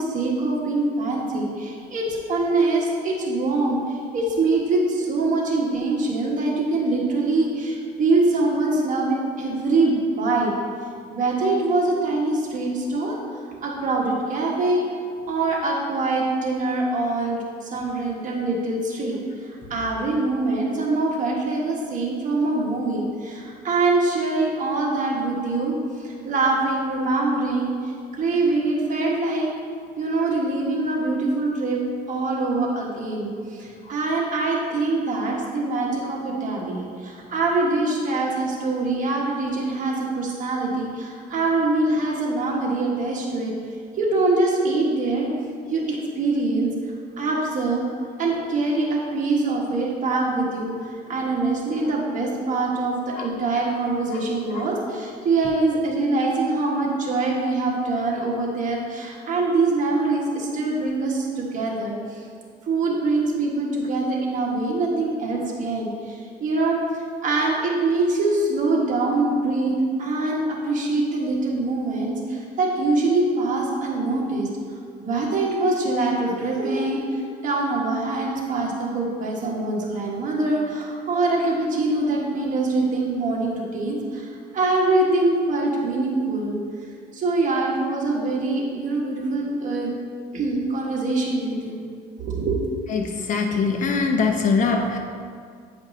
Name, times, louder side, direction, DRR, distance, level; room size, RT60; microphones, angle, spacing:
voice 1, 0.0-10.5 11.1-14.8 15.3-19.2 19.5-29.5 30.0-31.8 32.1-43.5 44.0-45.3 45.7-46.7 47.2-47.8 48.2-62.2 62.7-66.8 67.2-74.5 75.0-84.3 84.5-86.6 87.1-89.9 90.3-91.8 92.2-92.5, right 2 dB, 50° right, -2 dB, 1.4 m, -24 dB
voice 2, 92.9-95.0, left 4 dB, 50° left, 3 dB, 0.7 m, -22 dB
8.8 x 5.2 x 2.7 m, 2.2 s
cardioid pair, 110°, 17 cm